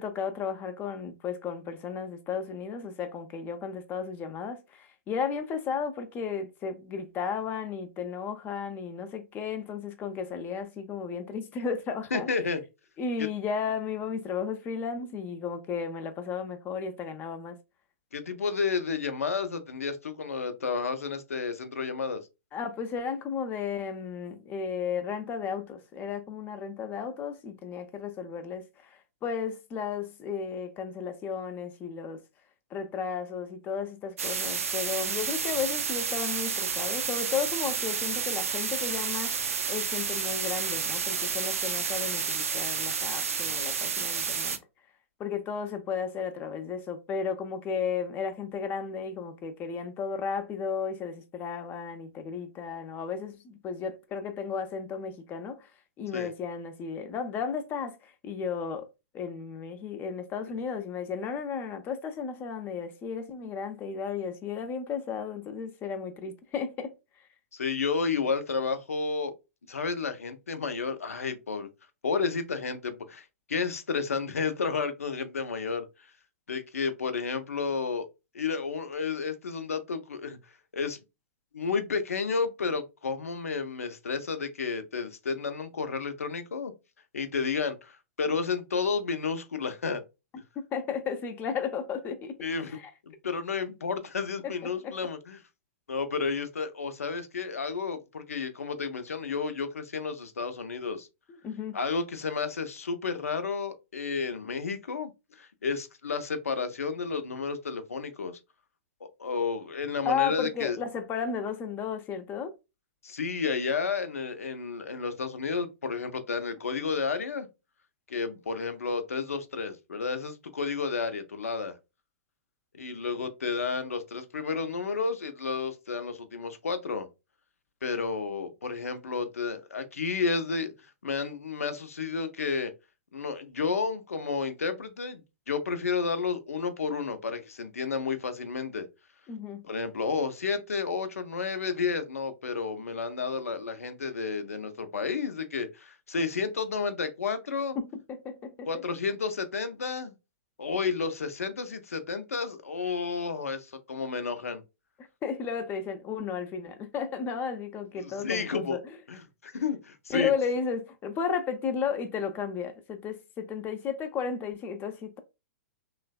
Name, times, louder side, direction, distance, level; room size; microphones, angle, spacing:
voice 1, 0.0-12.3 13.0-17.6 22.5-32.2 32.7-44.6 45.2-55.7 56.0-58.9 59.1-66.9 90.6-92.4 92.7-92.9 94.4-95.0 101.4-101.8 110.0-112.5 139.3-139.6 147.8-148.7 155.2-158.8 160.1-165.2, left 6 dB, 25° left, 0.5 m, -34 dB
voice 2, 12.1-12.6 18.1-22.2 56.1-56.3 60.5-60.6 67.5-69.3 69.7-71.7 72.0-75.9 76.5-78.1 78.3-80.4 80.7-81.0 81.5-86.7 87.1-90.0 92.4-92.8 93.1-95.4 95.9-101.1 101.7-108.4 109.0-110.8 113.0-117.5 118.1-121.7 122.7-127.1 127.8-130.7 131.0-132.7 133.1-138.9 139.6-147.8 148.7-150.1 150.6-154.6 158.0-158.8 159.1-160.3, left 5 dB, 80° left, 0.5 m, -31 dB
sound 1, 34.2-44.6, right 6 dB, 75° right, 0.4 m, -30 dB
3.2 x 2.1 x 2.3 m
figure-of-eight pair, 110°, 8 cm